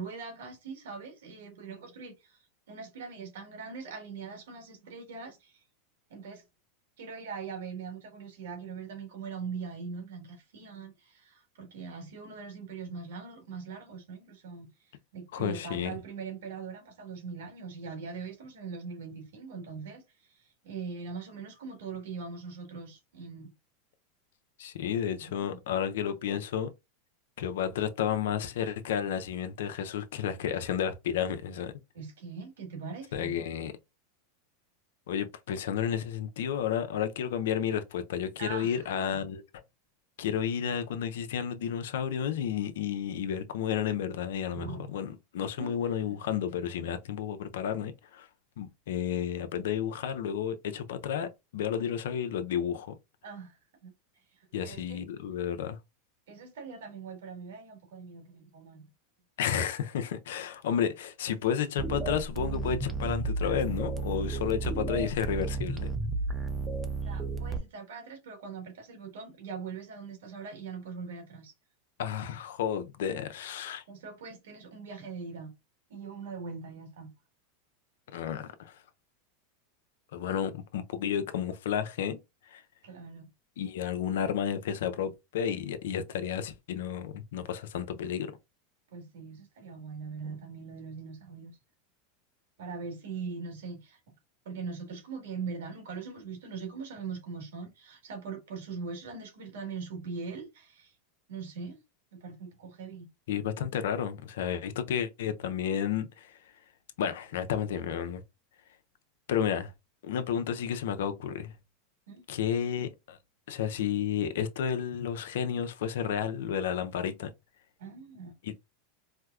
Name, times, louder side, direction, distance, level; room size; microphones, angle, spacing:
voice 1, 0.0-5.6 6.1-6.4 7.0-23.5 25.2-25.6 31.9-33.4 38.4-39.2 44.5-44.9 45.6-45.9 53.2-53.6 53.8-53.9 54.3-55.0 56.3-58.9 67.0-71.5 73.9-75.5 75.9-77.1 82.8-83.2 88.9-91.5 92.6-94.0 94.4-100.9 101.3-101.8 102.1-103.1 112.1-112.2 117.8-118.3, right 5 dB, 80° right, 1.5 m, -41 dB
voice 2, 15.3-15.9 24.6-26.7 27.4-31.7 33.1-33.7 35.1-39.4 40.2-48.3 48.6-52.9 54.5-55.8 59.4-65.9 72.0-73.8 78.1-78.8 80.1-82.2 82.5-82.6 83.6-88.3 103.3-106.3 107.0-108.2 109.3-109.7 110.0-111.5 112.3-113.2 113.5-117.3 118.4-118.6, left 8 dB, 80° left, 0.5 m, -32 dB
sound 1, 61.8-67.6, right 3 dB, 15° right, 0.6 m, -32 dB
4.4 x 2.1 x 2.3 m
supercardioid pair, 120°, 0 cm